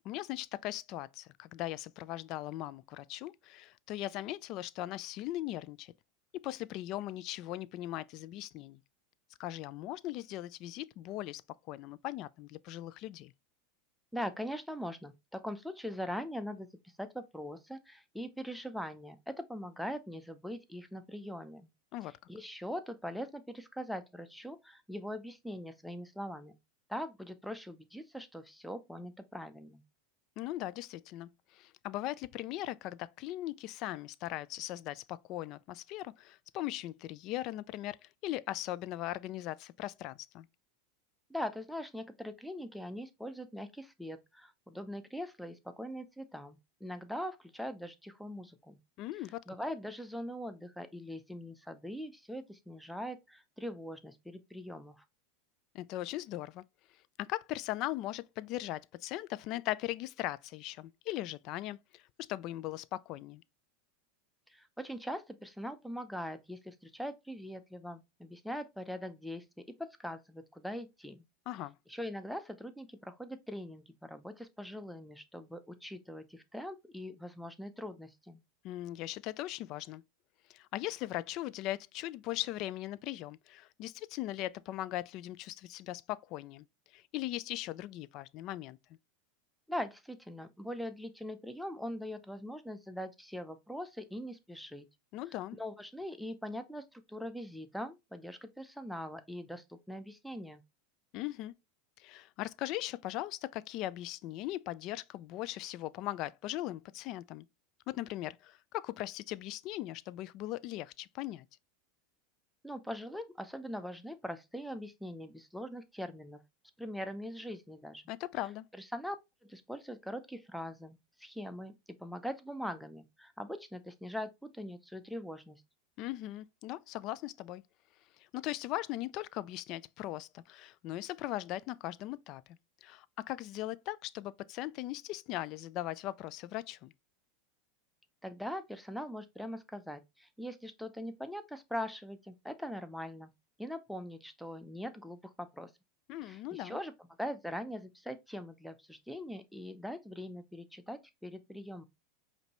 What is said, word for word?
У меня, значит, такая ситуация. Когда я сопровождала маму к врачу, то я заметила, что она сильно нервничает и после приема ничего не понимает из объяснений. Скажи, а можно ли сделать визит более спокойным и понятным для пожилых людей? Да, конечно, можно. В таком случае заранее надо записать вопросы и переживания. Это помогает не забыть их на приеме. Ну, вот как. Еще тут полезно пересказать врачу его объяснение своими словами. Так будет проще убедиться, что все понято правильно. Ну да, действительно. А бывают ли примеры, когда клиники сами стараются создать спокойную атмосферу с помощью интерьера, например, или особенного организации пространства? Да, ты знаешь, некоторые клиники, они используют мягкий свет, удобные кресла и спокойные цвета. Иногда включают даже тихую музыку. М, вот как. Бывает даже зоны отдыха или зимние сады, все это снижает тревожность перед приемом. Это очень здорово. А как персонал может поддержать пациентов на этапе регистрации еще или ожидания, ну, чтобы им было спокойнее? Очень часто персонал помогает, если встречает приветливо, объясняет порядок действий и подсказывает, куда идти. Ага, Еще иногда сотрудники проходят тренинги по работе с пожилыми, чтобы учитывать их темп и возможные трудности. м, я считаю это очень важно. А если врачу выделяют чуть больше времени на прием, действительно ли это помогает людям чувствовать себя спокойнее? Или есть еще другие важные моменты? Да, действительно, более длительный прием, он дает возможность задать все вопросы и не спешить. Ну да. Но важны и понятная структура визита, поддержка персонала и доступные объяснения. Мгм. А расскажи еще, пожалуйста, какие объяснения и поддержка больше всего помогают пожилым пациентам? Вот, например, как упростить объяснения, чтобы их было легче понять? Но пожилым особенно важны простые объяснения без сложных терминов, с примерами из жизни даже. Это правда. Персонал может использовать короткие фразы, схемы и помогать с бумагами. Обычно это снижает путаницу и тревожность. Мгм. Да, согласна с тобой. Ну, то есть важно не только объяснять просто, но и сопровождать на каждом этапе. А как сделать так, чтобы пациенты не стеснялись задавать вопросы врачу? Тогда персонал может прямо сказать, если что-то непонятно, спрашивайте, это нормально. И напомнить, что нет глупых вопросов. М, ну да. Еще же помогает заранее записать темы для обсуждения и дать время перечитать их перед приемом.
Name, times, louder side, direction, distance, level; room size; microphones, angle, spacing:
voice 1, 0.0-5.9 6.3-8.8 9.4-11.4 11.7-13.3 21.9-22.1 30.4-38.0 38.2-40.5 49.0-49.5 55.7-56.6 57.2-63.4 71.5-71.7 78.6-80.0 80.5-86.6 86.9-88.8 95.1-95.6 101.1-101.5 102.0-107.5 107.9-111.5 118.1-118.7 126.0-127.6 128.2-136.9 146.1-146.8, left 15 dB, 50° left, 0.3 m, -39 dB
voice 2, 14.1-16.7 17.0-21.7 22.3-26.6 26.9-29.8 41.3-48.8 49.5-55.0 64.5-69.4 69.8-71.2 71.9-78.4 89.7-94.9 95.6-100.6 112.6-116.4 116.8-118.0 118.8-119.2 119.4-121.7 122.0-125.6 138.2-143.3 143.6-145.7 146.3-146.9 147.2-151.8, equal, ahead, 0.6 m, -42 dB
5.1 x 2.7 x 3.0 m
supercardioid pair, 115°, 0 cm